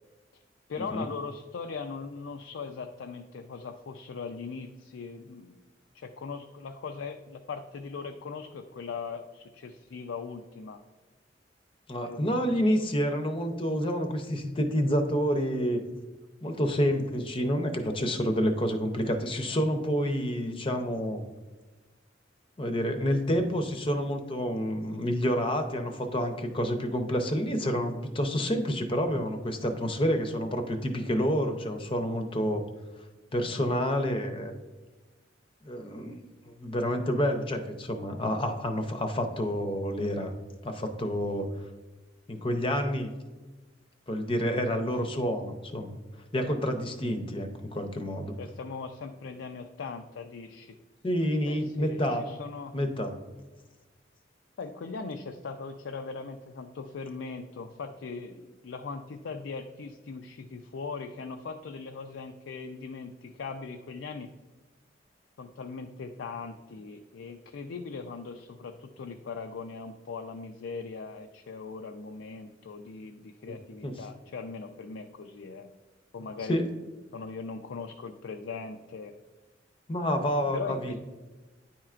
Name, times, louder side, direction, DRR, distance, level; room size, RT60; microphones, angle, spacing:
voice 1, 0.7-5.7 5.9-10.8 12.0-12.6 48.4-50.8 51.5-52.8 54.6-64.3 65.4-75.7 76.1-76.6 77.1-79.1 80.5-81.0, left 4 dB, 85° left, 6 dB, 0.4 m, -40 dB
voice 2, 11.9-15.8 16.4-21.2 22.6-32.6 33.3-34.5 35.6-36.2 36.5-40.3 40.6-41.5 42.3-43.1 44.1-46.0 46.3-48.3 51.0-52.2 52.7-53.2 73.5-73.6 73.8-73.9 76.5-76.6 79.9-81.0, equal, 30° left, 6 dB, 0.6 m, -28 dB
9.8 x 4.4 x 2.4 m, 1.2 s
head